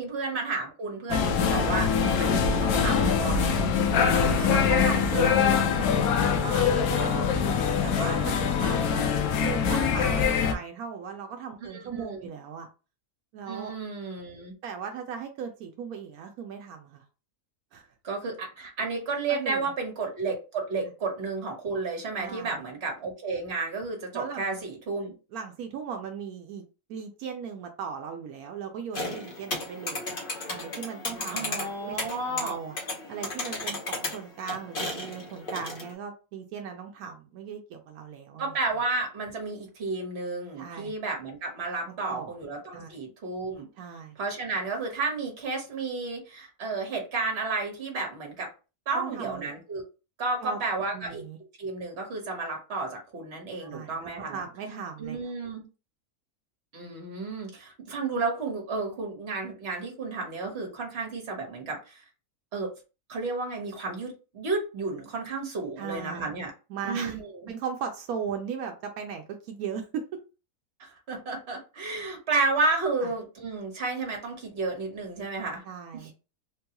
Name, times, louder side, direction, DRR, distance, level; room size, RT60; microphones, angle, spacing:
voice 1, 0.0-1.9 2.2-3.4 4.7-5.0 7.0-7.5 11.6-12.3 13.5-14.5 18.0-25.1 31.3-32.6 38.4-43.7 44.2-48.5 48.9-49.8 50.2-51.2 51.6-54.4 55.0-55.6 56.7-62.0 62.5-62.7 63.1-66.5 66.8-67.4 70.8-75.6 75.9-76.1, right 3 dB, 50° right, 1 dB, 1.4 m, -32 dB
sound 1, 1.1-10.5, left 6 dB, 90° left, 1.1 m, -23 dB
voice 2, 3.5-3.8 4.4-8.8 9.4-12.7 13.3-13.7 14.6-17.0 17.7-17.9 19.3-19.7 22.1-22.6 24.1-24.7 25.3-26.6 26.9-30.0 30.5-32.8 33.1-38.5 40.6-40.9 41.9-42.3 42.7-42.9 43.8-44.2 48.9-49.5 50.4-50.6 50.9-51.4 53.6-55.3 65.8-66.3 66.7-67.1 67.5-70.2 73.0-73.1 75.6-76.1, right 6 dB, 85° right, 4 dB, 1.1 m, -37 dB
sound 2, 28.9-35.9, left 2 dB, 40° left, 1.0 m, -35 dB
3.7 x 2.2 x 2.8 m, 0.32 s
omnidirectional pair, 1.5 m